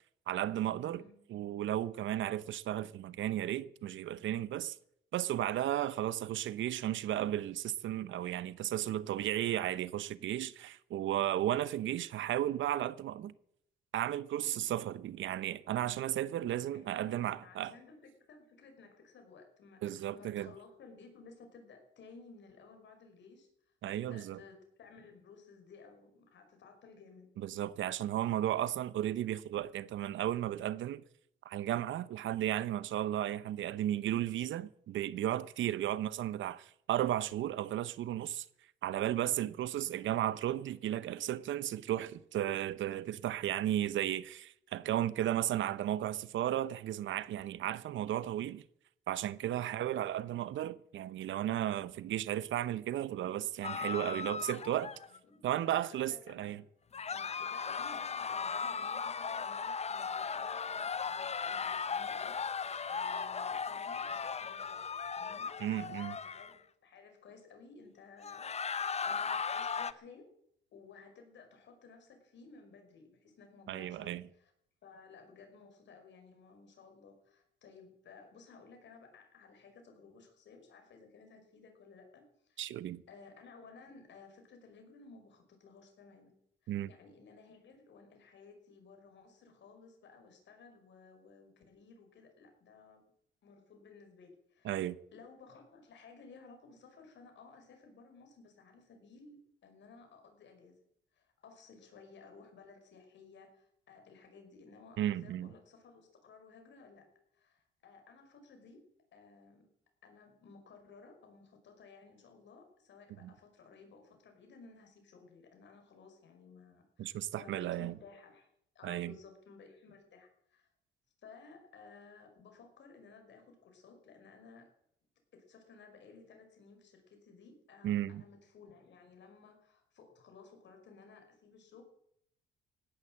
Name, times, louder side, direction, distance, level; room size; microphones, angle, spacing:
voice 1, 0.3-1.0 1.3-4.7 5.1-13.3 13.9-17.7 19.8-20.5 23.8-24.4 27.4-31.0 31.4-38.5 38.8-48.6 49.1-54.9 55.4-56.6 65.6-66.2 73.7-74.2 82.6-83.0 86.7-86.9 94.6-95.0 105.0-105.5 113.2-113.3 117.0-117.9 118.8-119.1 127.8-128.2, right 12 dB, 75° right, 0.9 m, -34 dB
voice 2, 16.7-23.5 23.9-27.3 49.6-49.8 55.0-56.6 57.1-68.7 69.0-70.3 70.7-74.5 74.8-82.6 83.1-86.3 86.6-93.0 93.4-100.8 101.1-108.8 109.1-109.7 110.0-120.7 121.2-124.7 125.3-131.8, left 4 dB, 65° left, 5.5 m, -57 dB
sound 1, 53.6-55.2 56.9-66.6 68.2-69.9, left 6 dB, 35° left, 0.8 m, -37 dB
16.5 x 11.5 x 7.7 m
cardioid pair, 90°, 20 cm